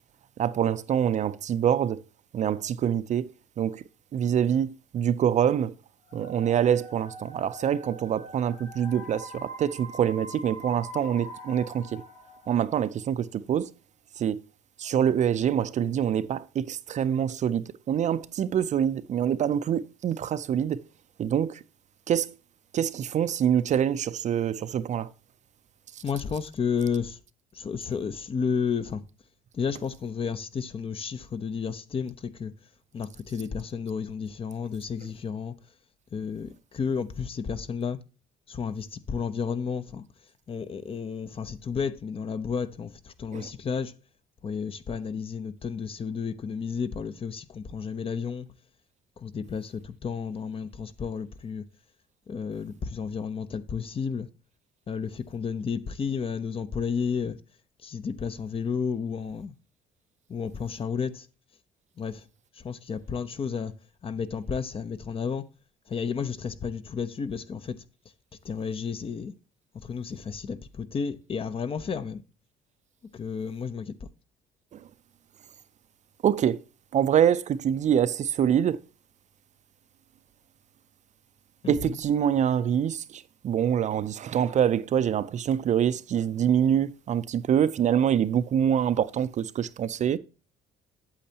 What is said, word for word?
Là, pour l'instant, on est un petit board, on est un petit comité. Donc, vis-à-vis du quorum, on, on est à l'aise pour l'instant. Alors, c'est vrai que quand on va prendre un peu plus de place, il y aura peut-être une problématique, mais pour l'instant, on est, on est tranquille. Bon, maintenant, la question que je te pose, c'est sur le E S G, moi, je te le dis, on n'est pas extrêmement solide. On est un petit peu solide, mais on n'est pas non plus hyper solide. Et donc, qu'est-ce, qu'est-ce qu'ils font s'ils nous challengent sur ce, sur ce point-là? Moi, je pense que sur, sur, sur le, enfin, déjà, je pense qu'on devrait insister sur nos chiffres de diversité, montrer qu'on a recruté des personnes d'horizons différents, de sexes différents, euh, que en plus ces personnes-là sont investies pour l'environnement. Enfin, on, on, enfin, c'est tout bête, mais dans la boîte, on fait tout le temps le recyclage. On pourrait, je sais pas, analyser notre tonne de C O deux économisée par le fait aussi qu'on prend jamais l'avion, qu'on se déplace tout le temps dans un moyen de transport le plus, euh, le plus environnemental possible. Euh, le fait qu'on donne des primes à nos employés euh, qui se déplacent en vélo ou en, ou en planche à roulettes. Bref, je pense qu'il y a plein de choses à, à mettre en place et à mettre en avant. Enfin, y a, moi, je ne stresse pas du tout là-dessus parce qu'en fait, critères E S G, c'est, entre nous, c'est facile à pipoter et à vraiment faire même. Donc, euh, moi, je ne m'inquiète pas. Ok. En vrai, ce que tu dis est assez solide. Effectivement, il y a un risque. Bon, là, en discutant un peu avec toi, j'ai l'impression que le risque, il se diminue un petit peu. Finalement, il est beaucoup moins important que ce que je pensais.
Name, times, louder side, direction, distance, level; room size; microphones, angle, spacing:
voice 1, 0.4-2.0 2.3-3.3 3.6-3.8 4.1-5.7 6.1-12.0 12.5-13.7 14.2-14.4 14.8-20.8 21.2-21.6 22.1-22.3 22.7-25.1 43.3-43.5 74.7-74.8 76.2-76.6 76.9-78.8 81.7-90.2, right 9 dB, 45° right, 0.5 m, -25 dB
sound 1, 6.1-12.9, right 1 dB, 60° left, 4.7 m, -43 dB
voice 2, 26.0-27.2 27.5-29.0 29.5-32.5 32.9-35.5 36.1-38.0 38.5-40.0 40.5-43.9 44.4-48.5 49.2-51.6 52.3-54.3 54.9-57.4 57.8-59.5 60.3-61.3 62.0-62.3 62.5-63.7 64.0-65.5 65.9-67.8 68.4-69.3 69.8-72.2 73.1-73.9 81.6-82.0, left 6 dB, 35° left, 0.7 m, -32 dB
8.6 x 7.7 x 2.8 m
cardioid pair, 110°, 17 cm